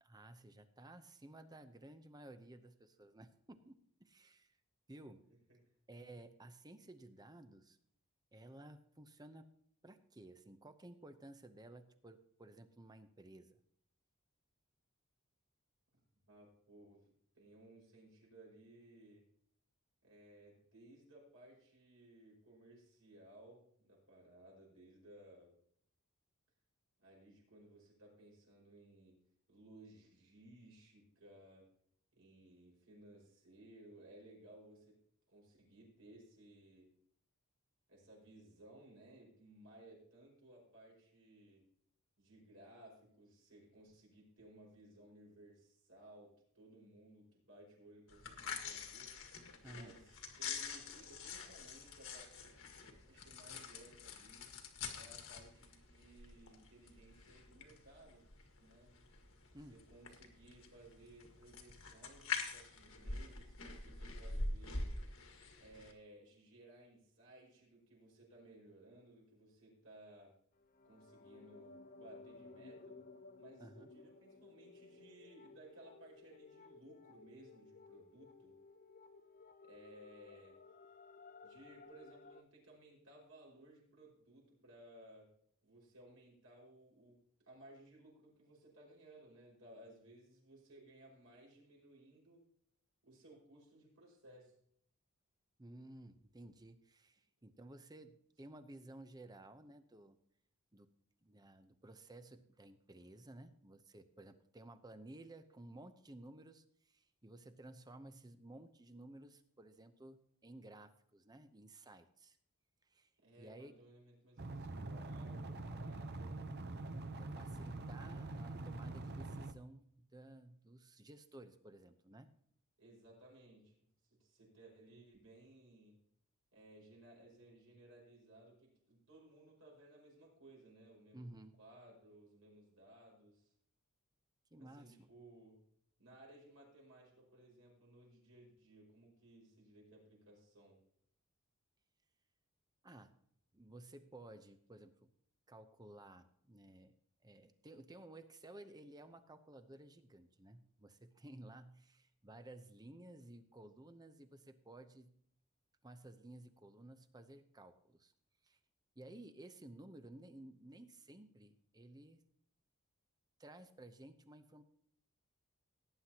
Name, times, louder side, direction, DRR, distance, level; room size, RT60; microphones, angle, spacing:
voice 1, 0.0-4.6 4.9-5.3 5.9-7.8 8.3-9.5 9.8-13.6 49.6-49.9 59.5-59.8 73.6-73.9 95.6-100.2 100.7-100.9 101.2-112.4 112.8-113.1 113.4-113.7 117.2-122.3 131.1-131.6 134.5-135.1 142.8-143.2 143.5-145.1 145.5-146.9 147.2-155.1 155.8-158.1 158.4-158.6 159.0-162.2 163.4-164.6, right 1 dB, 20° right, 9 dB, 0.7 m, -56 dB
voice 2, 5.3-5.7 16.3-19.3 20.0-25.5 27.0-29.2 29.5-31.7 32.1-35.0 35.3-36.9 37.9-41.7 42.2-49.2 49.7-52.3 53.1-54.5 54.9-58.2 58.6-59.0 59.7-65.0 65.6-70.3 70.8-73.0 73.4-78.6 79.6-80.6 81.4-85.3 85.6-92.5 93.0-94.6 113.2-116.4 122.8-123.7 124.2-126.0 126.5-131.3 131.6-133.5 134.6-135.6 136.0-140.8, right 1 dB, 65° right, -2 dB, 5.3 m, -60 dB
sound 1, 48.1-65.9, left 4 dB, 60° left, 1.7 m, -46 dB
sound 2, 70.6-82.4, left 3 dB, 40° left, 0.7 m, -58 dB
sound 3, 114.4-119.5, right 2 dB, 45° right, 0.7 m, -44 dB
18.0 x 9.6 x 2.9 m, 0.66 s
head